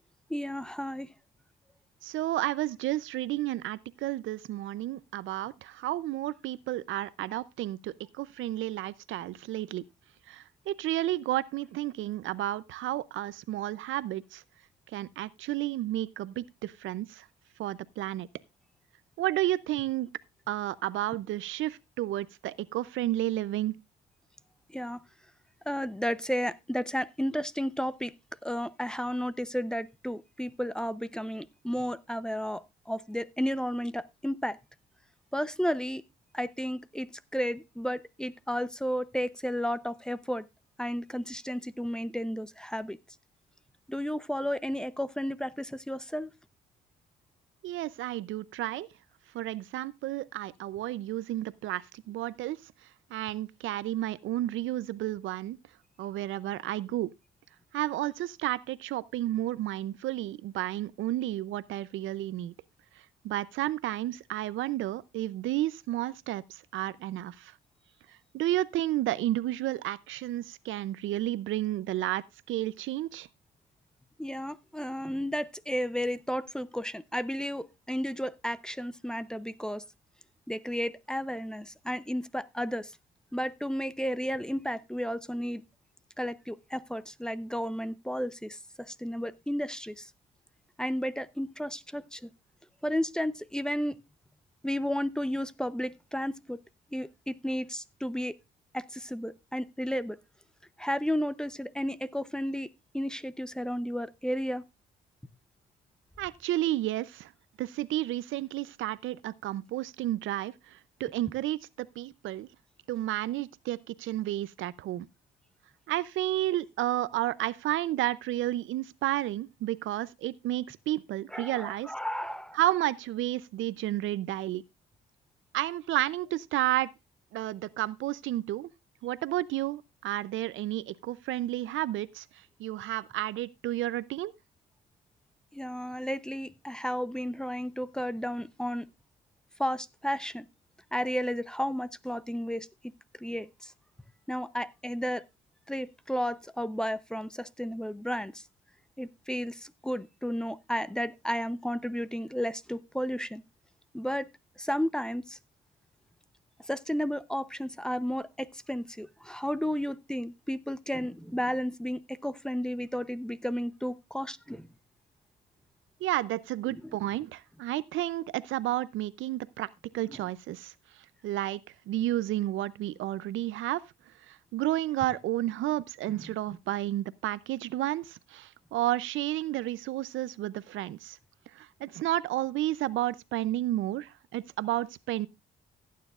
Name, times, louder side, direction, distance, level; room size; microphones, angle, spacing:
voice 1, 0.3-1.1 24.7-25.0 25.7-28.1 28.4-34.6 35.3-36.0 36.3-40.4 40.8-43.0 43.9-46.3 74.2-79.8 80.5-82.9 83.3-85.6 86.2-90.1 90.8-92.3 92.8-94.0 94.6-96.6 96.9-98.3 98.7-100.2 100.8-102.7 102.9-104.6 121.3-122.6 135.5-138.9 139.6-140.5 140.9-142.9 143.2-143.7 144.3-145.2 145.7-148.4 149.0-153.4 153.9-154.3 154.6-155.4 156.6-164.7, equal, 5° left, 0.7 m, -33 dB
voice 2, 2.0-9.8 10.3-14.4 14.9-17.3 17.6-18.3 19.2-20.1 20.5-23.8 47.6-48.9 49.3-52.6 53.1-55.6 56.0-57.1 57.7-62.5 63.2-67.5 68.3-73.3 106.2-107.3 107.6-112.5 112.9-115.1 115.9-121.9 122.5-124.6 125.5-126.9 127.3-128.7 129.0-132.3 132.6-134.3 166.0-169.7 169.9-170.7 171.2-171.6 171.9-173.8 174.3-181.2 181.5-185.3, right 14 dB, 80° right, 0.6 m, -31 dB
15.5 x 9.4 x 2.4 m
cardioid pair, 90°, 20 cm